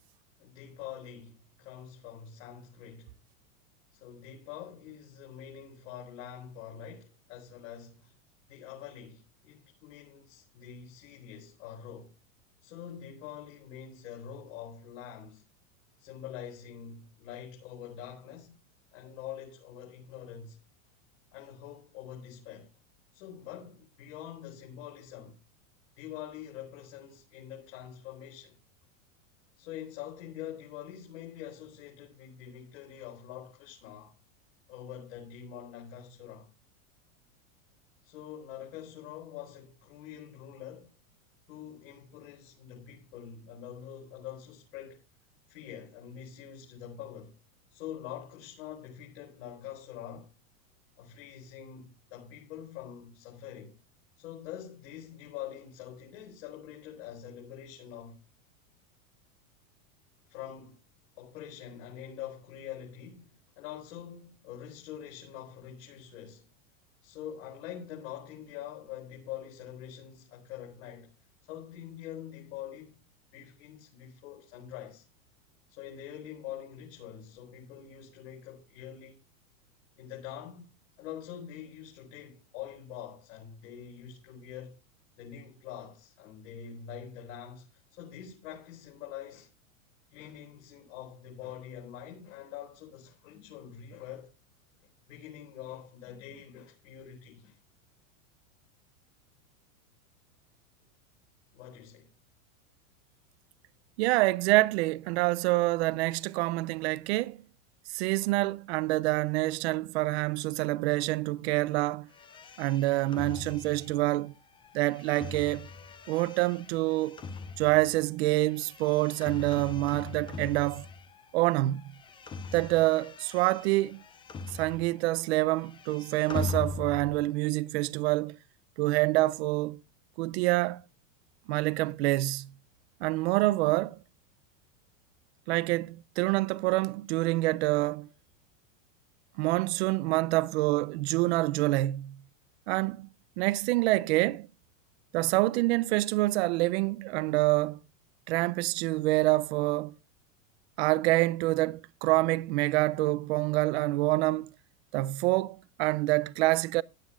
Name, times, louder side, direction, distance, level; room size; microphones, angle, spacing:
voice 1, 0.4-3.1 3.9-8.1 8.5-12.2 12.6-15.4 16.0-18.6 18.9-20.6 21.3-22.7 23.1-25.4 26.0-28.6 29.6-34.1 34.7-36.5 38.0-40.9 41.5-45.0 45.5-47.4 47.7-50.3 51.0-53.8 54.2-58.2 60.3-60.8 61.2-66.5 67.0-71.1 71.5-73.0 73.3-75.0 75.7-79.2 80.0-80.7 81.0-84.8 85.2-89.5 90.1-94.3 95.1-97.6 101.5-102.1, left 10 dB, 60° left, 4.6 m, -45 dB
voice 2, 104.0-107.4 107.9-112.1 112.6-114.3 114.7-115.7 116.1-117.2 117.6-120.9 121.3-122.0 122.5-124.0 124.5-128.4 128.8-129.8 130.2-130.8 131.5-132.6 133.0-134.0 135.5-138.1 139.4-142.2 142.7-143.1 143.4-144.5 145.1-147.8 148.3-149.9 150.8-154.5 154.9-156.8, right 19 dB, 50° right, 0.6 m, -27 dB
sound 1, 112.1-121.4 121.7-125.1 125.4-127.3, left 4 dB, 10° left, 0.7 m, -41 dB
16.5 x 11.0 x 2.5 m
supercardioid pair, 150°, 42 cm